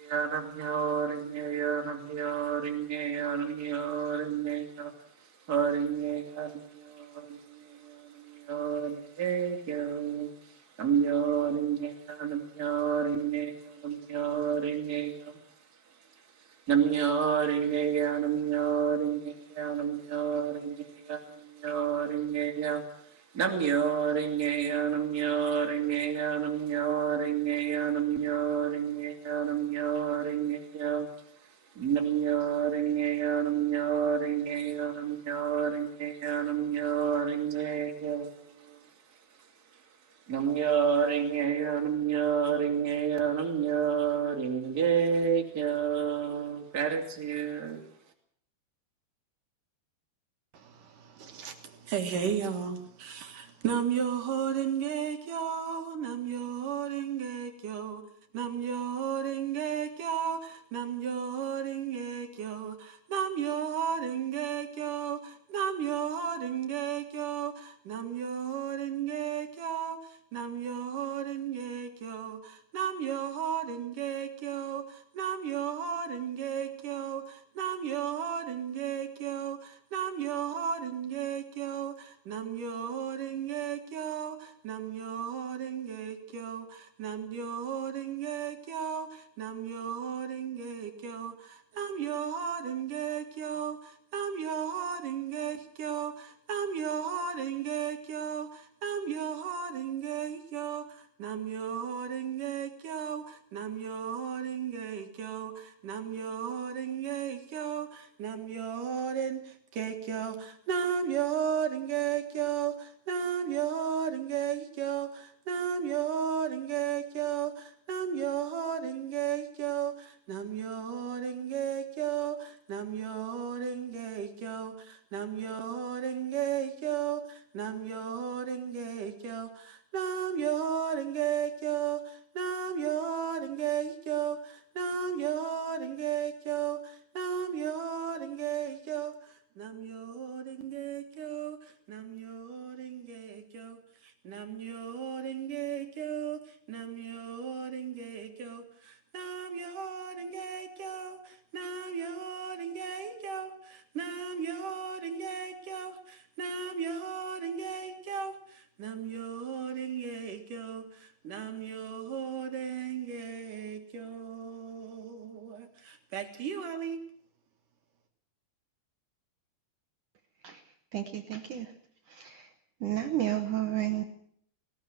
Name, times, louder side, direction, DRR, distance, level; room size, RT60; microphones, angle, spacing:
voice 1, 0.0-4.9 5.5-10.5 10.8-15.4 16.7-22.8 23.3-31.1 31.7-38.8 40.3-47.8, right 8 dB, 25° right, 1 dB, 2.6 m, -29 dB
voice 2, 50.5-58.0 58.3-167.0, right 8 dB, 55° right, 5 dB, 2.8 m, -34 dB
voice 3, 170.9-171.7 172.1-172.5 172.8-174.0, right 13 dB, 70° right, 5 dB, 1.9 m, -32 dB
19.0 x 18.5 x 7.9 m, 0.65 s
omnidirectional pair, 5.3 m